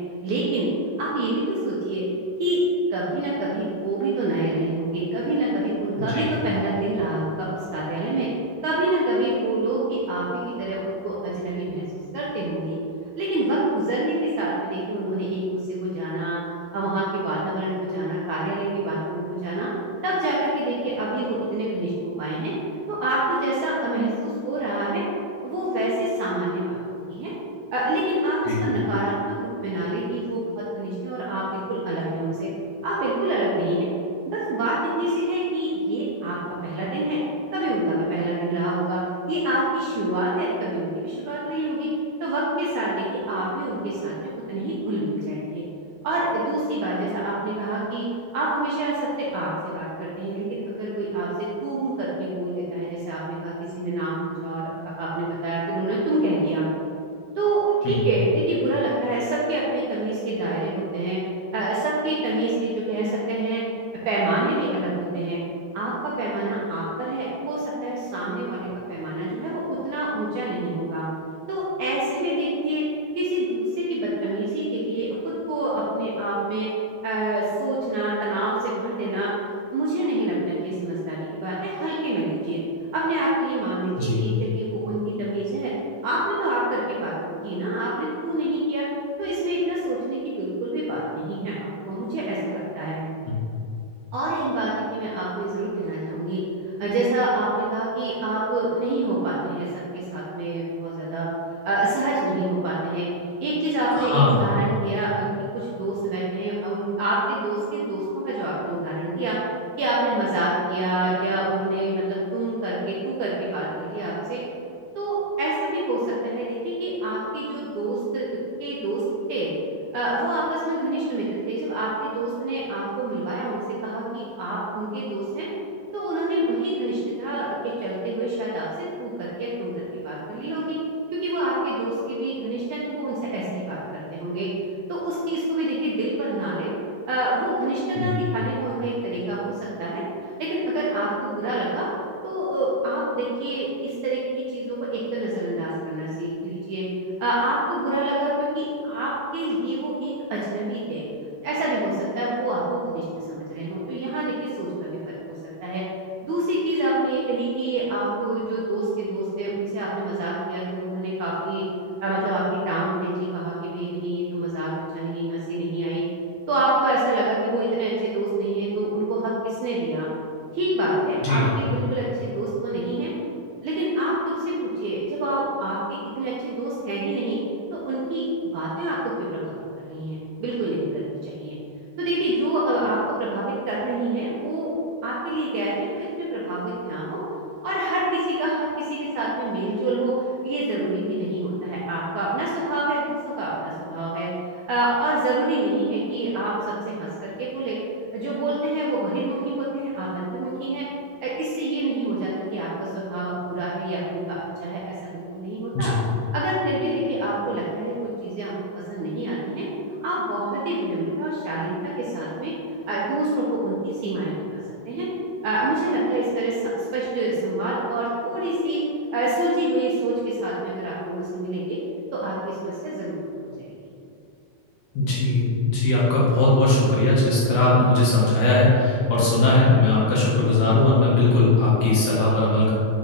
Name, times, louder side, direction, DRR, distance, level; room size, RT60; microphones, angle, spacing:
voice 1, 0.2-0.7 1.0-2.0 2.4-2.6 2.9-8.3 8.6-11.8 12.1-12.8 13.2-16.4 16.7-19.7 20.0-22.5 22.9-25.0 25.4-26.8 27.1-27.3 27.7-32.5 32.8-33.9 34.3-36.4 36.6-37.2 37.5-39.0 39.3-41.9 42.2-45.6 46.0-48.0 48.3-51.3 51.6-56.6 57.4-61.2 61.5-63.6 64.0-65.4 65.7-71.0 71.5-72.8 73.1-76.7 77.0-79.3 79.7-82.6 82.9-85.7 86.0-88.8 89.2-93.0 94.1-96.4 96.8-99.7 99.9-101.3 101.6-103.1 103.4-109.4 109.8-114.4 114.9-118.3 118.6-119.0 119.3-119.5 119.9-125.5 125.9-130.8 131.1-134.5 134.9-136.7 137.1-139.5 139.8-141.9 142.2-144.2 144.5-146.8 147.2-151.0 151.4-155.1 155.6-155.8 156.2-161.6 162.0-166.0 166.5-170.1 170.5-173.1 173.6-177.4 177.7-178.3 178.5-179.0 179.3-181.5 182.0-184.7 185.0-187.2 187.6-194.3 194.7-196.5 196.9-197.8 198.1-200.8 201.2-205.9 206.3-207.9 208.2-208.5 208.9-209.7 210.0-212.5 212.9-214.6 214.8-215.1 215.4-218.8 219.1-221.8 222.1-223.7, right 2 dB, 75° right, -6 dB, 1.8 m, -26 dB
voice 2, 6.0-6.3 28.5-28.6 57.8-58.0 84.0-84.2 93.3-93.4 103.9-104.4 138.0-138.1 171.2-171.5 205.7-206.0 224.9-232.7, left 2 dB, 90° left, -6 dB, 3.5 m, -19 dB
7.1 x 4.4 x 3.4 m, 2.5 s
omnidirectional pair, 4.3 m